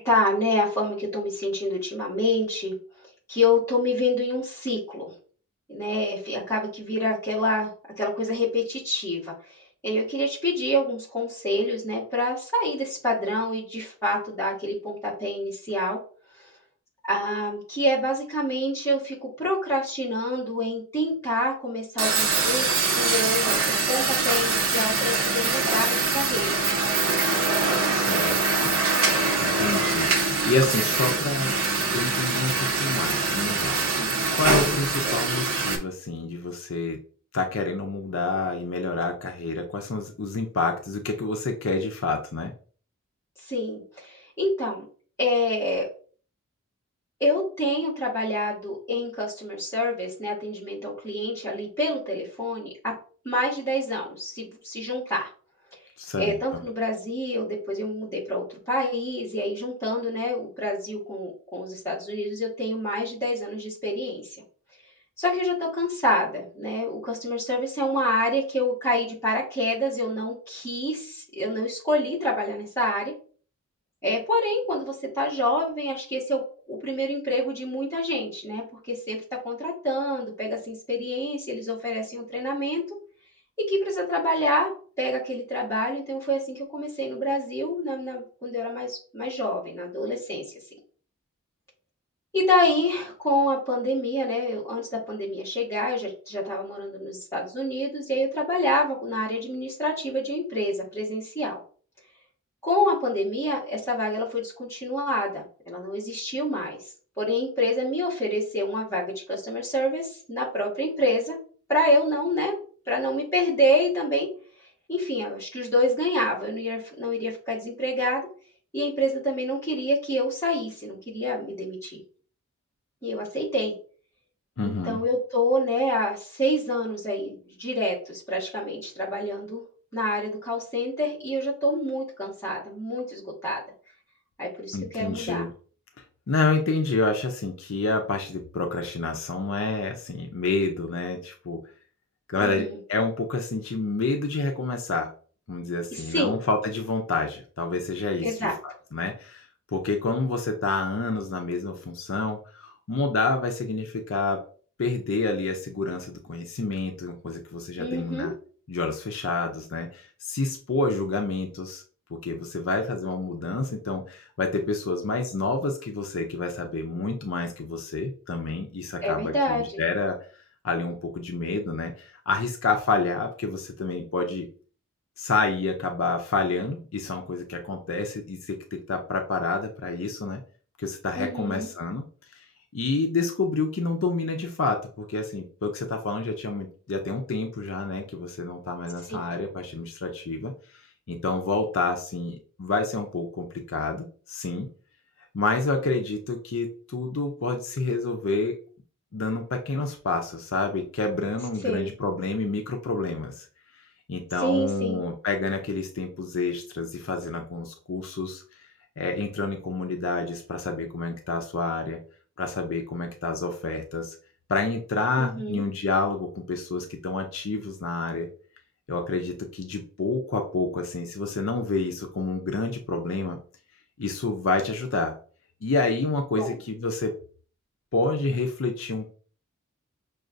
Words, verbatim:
Tá, né, a forma que eu tô me sentindo ultimamente, que eu tô me vendo em um ciclo, né, fi acaba que vira aquela aquela coisa repetitiva. E aí eu queria te pedir alguns conselhos, né, pra sair desse padrão e de fato dar aquele pontapé inicial, ah, que é basicamente eu fico procrastinando em tentar começar algum curso ou um pontapé inicial para eu poder mudar de carreira. Entendi. E assim, só para eu entender um pouquinho mais, vamos lá. Qual é o principal motivo, assim, de você estar querendo mudar e melhorar a carreira? Quais são os os impactos? O que é que você quer de fato, né? Sim. Então, eh, eu tenho trabalhado em customer service, né, atendimento ao cliente ali pelo telefone, há mais de dez anos, se se juntar. Eh, tanto Certo. no Brasil, depois eu me mudei para outro país, e aí juntando, né, o Brasil com com os Estados Unidos, eu tenho mais de dez anos de experiência. Só que eu já estou cansada, né, o customer service é uma área que eu caí de paraquedas, eu não quis, eu não escolhi trabalhar nessa área. Eh, porém, quando você está jovem, acho que esse é o o primeiro emprego de muita gente, né, porque sempre está contratando, pega sem experiência, eles oferecem um treinamento, e quem precisa trabalhar, pega aquele trabalho, então foi assim que eu comecei no Brasil, na na quando eu era mais mais jovem, na adolescência, assim. E daí, com a pandemia, né, eu antes da pandemia chegar, eu já já estava morando nos Estados Unidos, e aí eu trabalhava na área administrativa de uma empresa, presencial. Com a pandemia, essa vaga ela foi descontinuada, ela não existiu mais. Porém, a empresa me ofereceu uma vaga de customer service na própria empresa, para eu não, né, para não me perder e também, enfim, eu acho que os dois ganhavam, eu não ia não iria ficar desempregada, e a empresa também não queria que eu saísse, não queria me demitir. E eu aceitei. Então Uhum. eu tô, né, há seis anos aí, diretos praticamente, trabalhando na área do call center e eu já tô muito cansada, muito esgotada. Aí por isso que eu quero mudar. Entendi. Não, eu entendi. Eu acho, assim, que a parte de procrastinação não é, assim, medo, né, tipo, galera, Uhum. é um pouco, assim, de medo de recomeçar, vamos dizer assim, Sim, não falta de vontade, talvez seja isso de exato. fato, né. Porque como você está há anos na mesma função, mudar vai significar perder ali a segurança do conhecimento, uma coisa que você já Uhum. domina de olhos fechados, né. Se expor a julgamentos, porque você vai fazer uma mudança, então vai ter pessoas mais novas que você, que vai saber muito mais que você também, isso É acaba que verdade. gera ali um pouco de medo, né. Arriscar falhar, porque você também pode sair e acabar falhando, isso é uma coisa que acontece e você que tem que estar preparada para isso, né, porque você está Uhum. recomeçando. E descobrir o que não domina de fato, porque, assim, pelo que você está falando já tinha mui já tem um tempo já, né, que você não está mais nessa Sim. área, parte administrativa, então voltar, assim, vai ser um pouco complicado, sim, mas eu acredito que tudo pode se resolver dando pequenos passos, sabe, quebrando um grande Sei. problema em micro problemas. Sim, sim. Então, pegando aqueles tempos extras e fazendo alguns cursos, eh, entrando em comunidades para saber como é que está a sua área, para saber como é que tá as ofertas, para entrar em Uhum. um diálogo com pessoas que estão ativos na área. Eu acredito que de pouco a pouco, assim, se você não vê isso como um grande problema, isso vai te ajudar. E aí uma coisa Bom. que você pode refletir um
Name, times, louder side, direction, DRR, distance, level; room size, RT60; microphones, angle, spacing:
voice 1, 0.0-2.7 3.3-5.1 5.7-7.7 8.0-9.3 9.8-16.0 17.0-26.6 34.0-34.2 43.4-44.8 45.2-45.9 47.2-52.9 53.2-55.3 56.2-64.3 65.2-73.1 74.0-76.4 76.7-79.2 79.4-82.8 83.7-84.7 85.0-90.4 92.3-101.6 102.6-106.8 107.2-111.4 111.7-112.5 112.9-114.3 114.9-118.2 118.7-122.0 123.0-123.7 124.6-129.6 129.9-133.6 134.4-135.5 142.4-142.8 145.9-146.4 148.2-148.5 157.8-158.3 169.0-169.8 181.2-181.7 189.1-189.2 201.6-201.9 204.4-205.0 215.2-215.6 226.4-226.6, left 1 dB, 10° left, -5 dB, 1.5 m, -27 dB
sound 1, 22.0-35.8, right 4 dB, 65° right, 1.0 m, -24 dB
voice 2, 27.7-28.8 29.4-31.5 31.9-37.0 37.3-42.5 56.0-56.6 124.6-125.0 134.7-135.5 136.3-141.6 142.3-145.1 145.5-149.5 149.7-154.4 154.8-158.3 158.7-161.8 162.2-170.2 170.6-174.5 175.2-180.4 180.8-182.0 182.3-182.4 182.7-190.5 191.1-194.7 195.3-198.6 199.1-203.5 204.1-208.4 209.0-212.0 212.4-214.2 214.5-218.3 218.9-223.4 224.0-225.2 225.6-227.2 227.9-229.1, left 3 dB, 65° left, 4 dB, 0.5 m, -28 dB
6.1 x 2.3 x 2.5 m, 0.41 s
head